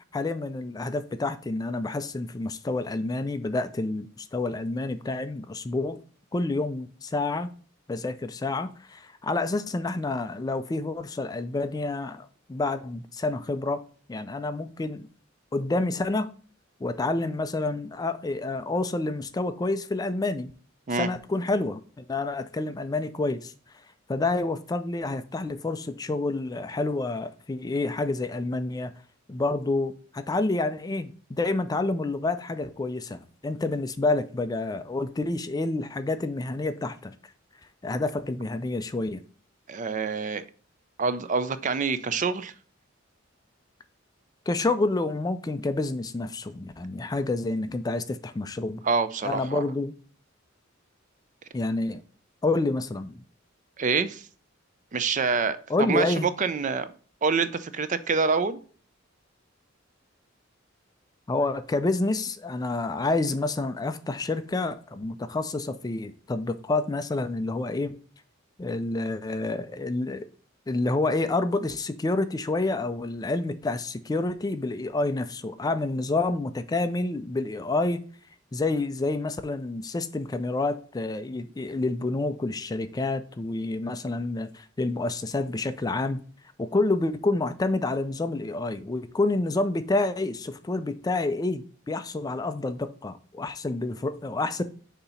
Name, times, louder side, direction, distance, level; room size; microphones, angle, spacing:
voice 1, 0.1-6.0 6.3-7.5 7.9-15.1 15.5-16.3 16.8-20.5 20.9-23.5 24.1-28.9 29.3-37.1 37.8-39.2 44.5-48.8 49.2-49.9 51.5-52.0 52.4-53.2 55.7-56.3 61.3-67.9 68.6-70.3 70.7-78.0 78.5-86.2 86.6-94.6, left 2 dB, 20° left, 0.4 m, -28 dB
voice 2, 39.7-40.4 41.0-42.5 48.8-49.6 53.8-54.3 54.9-56.9 57.2-58.6, right 5 dB, 40° right, 0.5 m, -26 dB
6.8 x 2.8 x 5.6 m
head